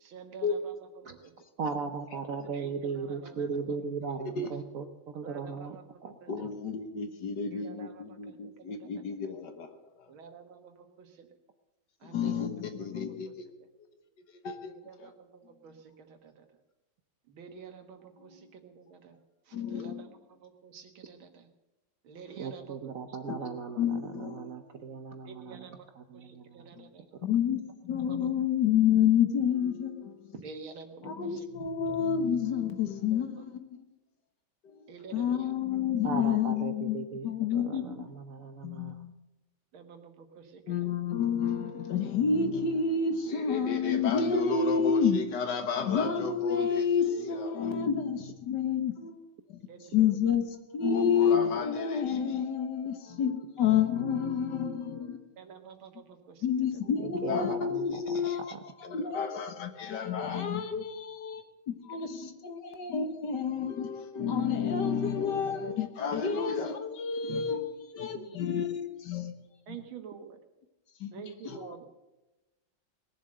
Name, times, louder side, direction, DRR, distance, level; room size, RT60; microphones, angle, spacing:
voice 1, 0.0-1.3 2.4-3.5 5.2-6.5 7.5-9.3 10.1-11.3 12.0-13.0 14.6-16.5 17.3-19.2 19.5-21.5 22.0-22.9 25.3-25.7 26.1-27.1 28.0-28.3 30.4-31.5 31.9-32.0 33.1-33.4 34.9-35.5 37.7-37.8 39.7-40.9 49.6-49.9 55.4-56.5 56.7-56.8 59.1-59.2 61.9-62.1 66.3-66.4 68.1-68.4 69.7-70.4 71.1-71.9, right 6 dB, 85° right, 6 dB, 2.2 m, -49 dB
voice 2, 1.6-6.5 22.4-26.8 36.0-37.3 37.5-39.0 57.0-58.6, right 5 dB, 60° right, 8 dB, 0.9 m, -38 dB
voice 3, 6.3-9.7 12.0-13.3 14.4-14.7 15.0-15.1 19.5-20.0 23.3-23.4 23.8-24.4 26.8-26.9 27.2-30.2 31.0-33.8 35.1-38.1 38.6-39.1 40.7-49.2 49.9-55.2 56.4-58.5 58.8-67.7 67.9-69.3 71.0-71.6, left 7 dB, 60° left, 7 dB, 1.8 m, -29 dB
19.5 x 7.4 x 7.7 m, 1.0 s
omnidirectional pair, 2.2 m